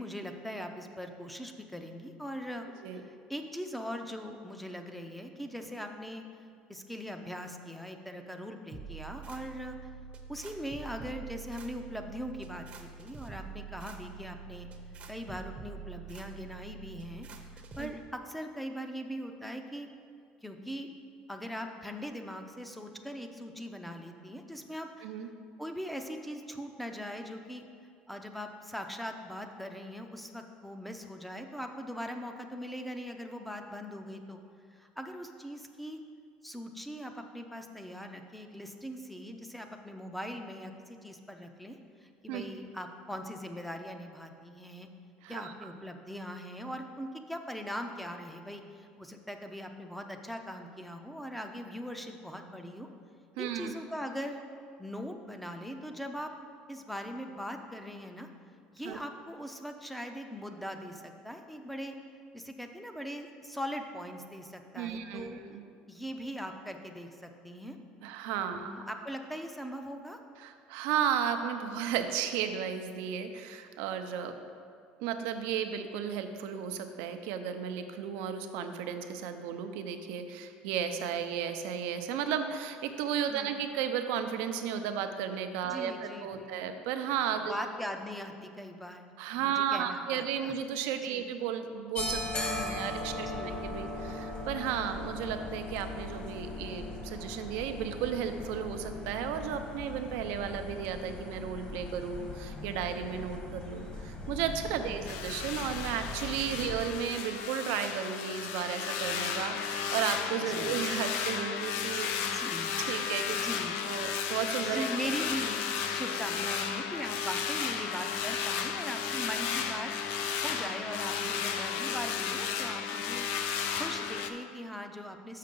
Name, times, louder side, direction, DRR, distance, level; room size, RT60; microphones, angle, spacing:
voice 1, 0.0-9.9 10.3-14.7 15.1-17.3 17.5-19.9 20.4-20.9 21.3-25.3 25.6-27.6 28.1-34.4 34.7-36.0 36.4-44.9 45.3-52.9 53.4-54.4 54.8-56.3 56.7-58.3 58.7-62.0 62.3-65.4 65.9-67.8 68.5-70.2 83.3-83.6 85.7-86.7 87.4-90.5 91.0-91.3 92.4-93.6 104.9-105.2 106.6-106.8 110.5-110.8 112.2-112.7 113.3-114.0 114.6-119.9 120.4-123.3 123.7-125.4, equal, ahead, 5 dB, 0.5 m, -41 dB
sound 1, 8.7-17.9, right 5 dB, 40° right, 0.7 m, -46 dB
voice 2, 45.2-45.7 53.4-53.7 58.8-59.0 64.7-65.6 68.0-68.7 70.4-74.4 75.0-87.5 89.2-92.4 92.7-112.1 112.9-113.4 113.9-114.9 121.2-121.3, right 8 dB, 85° right, 7 dB, 0.6 m, -34 dB
sound 2, 91.9-106.9, left 2 dB, 35° left, 1.3 m, -39 dB
sound 3, 105.1-124.3, left 7 dB, 80° left, 0.5 m, -33 dB
6.5 x 5.7 x 5.3 m, 2.2 s
cardioid pair, 125°, 3 cm